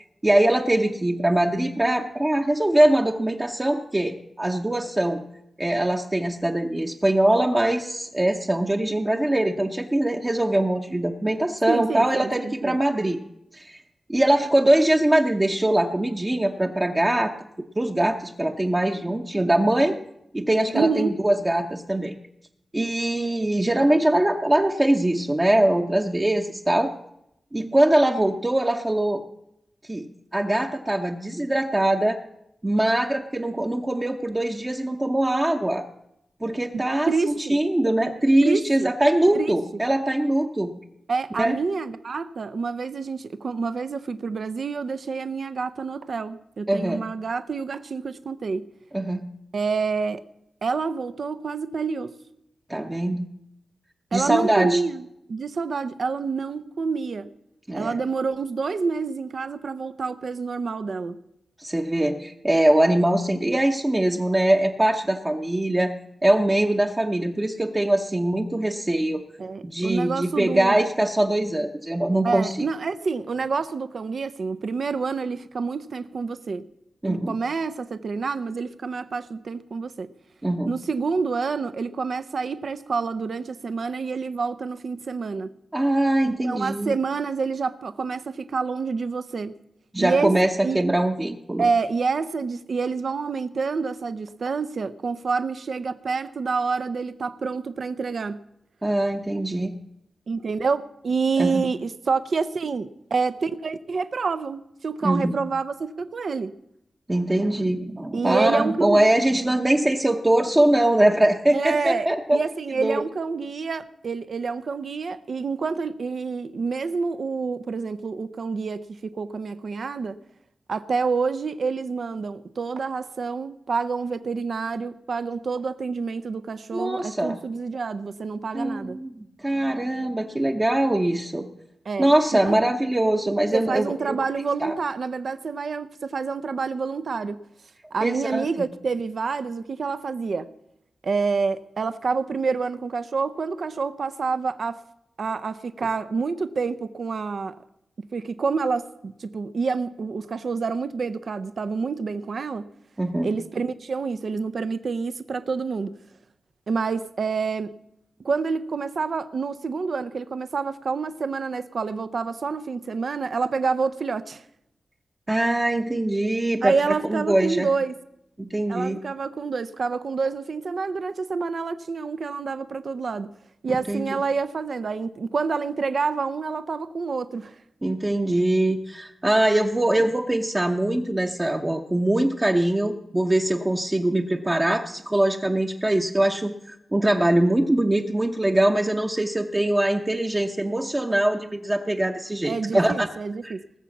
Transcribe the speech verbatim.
E aí ela teve que ir para Madrid para resolver uma documentação, porque as duas são, é, elas têm a cidadania espanhola, mas é, são de origem brasileira. Então tinha que resolver um monte de documentação e tal, sim, ela teve que ir para Madrid. E ela ficou dois dias em Madrid, deixou lá comidinha para gato, para os gatos, porque ela tem mais de um, tinha o da mãe, e tem, acho que ela uhum. tem duas gatas também. E geralmente ela já, ela já fez isso, né? Outras vezes, tal. E quando ela voltou, ela falou que a gata estava desidratada, magra, porque não, não comeu por dois dias e não tomou água. Porque está sentindo, né? Triste, está em luto. Triste. Ela está em luto. É, né? A minha gata, uma vez a gente, uma vez eu fui para o Brasil e eu deixei a minha gata no hotel. Eu tenho uhum. uma gata e o gatinho que eu te contei. Uhum. É, ela voltou quase pele e osso. Tá vendo? De ela saudade. De saudade. Ela não comia. É. Ela demorou uns dois meses em casa para voltar ao peso normal dela. Você vê, é, o animal sempre... E é isso mesmo, né? É parte da família, é um membro da família. Por isso que eu tenho, assim, muito receio é. de, de pegar do... e ficar só dois anos. Eu não é, consigo. Não, é assim, o negócio do cão-guia, assim, o primeiro ano ele fica muito tempo com você. Ele uhum. começa a ser treinado, mas ele fica a maior parte do tempo com você. Uhum. No segundo ano, ele começa a ir para a escola durante a semana e ele volta no fim de semana. Ah, entendi. Então, as semanas ele já começa a ficar longe de você. Já e começa esse, a quebrar um vínculo. É, e, essa, e eles vão aumentando essa distância conforme chega perto da hora dele estar tá pronto para entregar. Ah, entendi. Entendeu? E uhum. só que assim, é, tem cães que reprovam. Se o cão uhum. reprovar, você fica com ele. Entendi. E ah, ele é um cão... Bom, aí a gente não, nem sei se eu torço ou não, né? Pra... É, e assim, ele é um cão-guia, ele, ele é um cão-guia, e enquanto ele, e mesmo o, por exemplo, o cão-guia que ficou com a minha cunhada, até hoje eles mandam toda a ração, pagam o veterinário, pagam todo o atendimento do cachorro, Nossa. É tudo subsidiado, você não paga hum, nada. Caramba, que legal isso. É, Nossa, é maravilhoso, mas você eu, faz um eu, trabalho eu voluntário. Na verdade, você vai, você faz um trabalho voluntário. A Exato. Minha amiga que teve vários, o que que ela fazia? É, ela ficava o primeiro ano com o cachorro. Quando o cachorro passava a, a, a ficar muito tempo com a, porque como ela, tipo, ia, os cachorros eram muito bem educados, e estavam muito bem com ela. Uhum. Eles permitiam isso. Eles não permitem isso para todo mundo. Mas é, quando ele começava, no segundo ano, que ele começava a ficar uma semana na escola e voltava só no fim de semana, ela pegava outro filhote. Ah, entendi. Pra Aí ela ficava com dois. Com dois. Entendi. Ela ficava com dois. Ficava com dois no fim de semana, durante a semana ela tinha um que ela andava para todo lado. E entendi. Assim ela ia fazendo. Aí, quando ela entregava um, ela estava com outro. Entendi. Ah, eu vou, eu vou pensar muito nessa, com muito carinho, vou ver se eu consigo me preparar psicologicamente para isso, que eu acho um trabalho muito bonito, muito legal, mas eu não sei se eu tenho a inteligência emocional de me desapegar desse jeito. É difícil, é difícil.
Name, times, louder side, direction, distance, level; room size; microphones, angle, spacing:
voice 1, 0.2-5.2 5.6-13.2 13.5-13.8 14.1-17.3 17.8-20.0 20.3-22.1 22.7-26.9 27.5-29.2 29.9-32.2 32.6-35.8 36.4-40.7 41.4-41.6 46.7-47.0 48.9-49.2 52.7-53.3 54.1-54.8 57.7-58.0 61.6-65.9 66.2-69.2 69.6-72.7 77.0-77.4 80.4-80.7 85.7-87.0 89.9-91.7 98.8-99.8 101.4-101.6 105.0-105.4 107.1-112.4 112.8-113.0 126.7-127.4 128.5-131.5 132.0-134.2 134.6-134.7 138.0-138.7 153.0-153.3 165.3-167.7 168.4-169.0 173.9-174.2 177.8-193.1 193.4-193.5, right 1 dB, 20° right, 0.8 m, -22 dB
voice 2, 11.7-12.8 20.7-21.2 36.7-37.6 38.4-38.9 39.3-39.5 41.1-48.7 49.5-50.2 50.6-52.1 54.1-55.0 55.3-57.3 57.7-61.2 69.4-70.8 72.2-76.7 77.0-80.1 80.7-85.5 86.2-89.6 90.0-90.4 90.6-90.8 91.6-98.4 100.3-106.5 108.1-109.1 111.5-120.2 120.7-129.0 131.9-132.1 132.4-132.6 133.5-137.4 137.9-140.5 141.0-144.8 145.2-147.6 148.1-152.7 153.2-156.0 156.7-157.8 158.2-164.4 166.6-167.9 168.7-173.3 173.6-177.6 192.4-193.6, right 4 dB, 65° right, 0.6 m, -28 dB
19.0 x 7.0 x 7.2 m
wide cardioid pair, 100°, 0 cm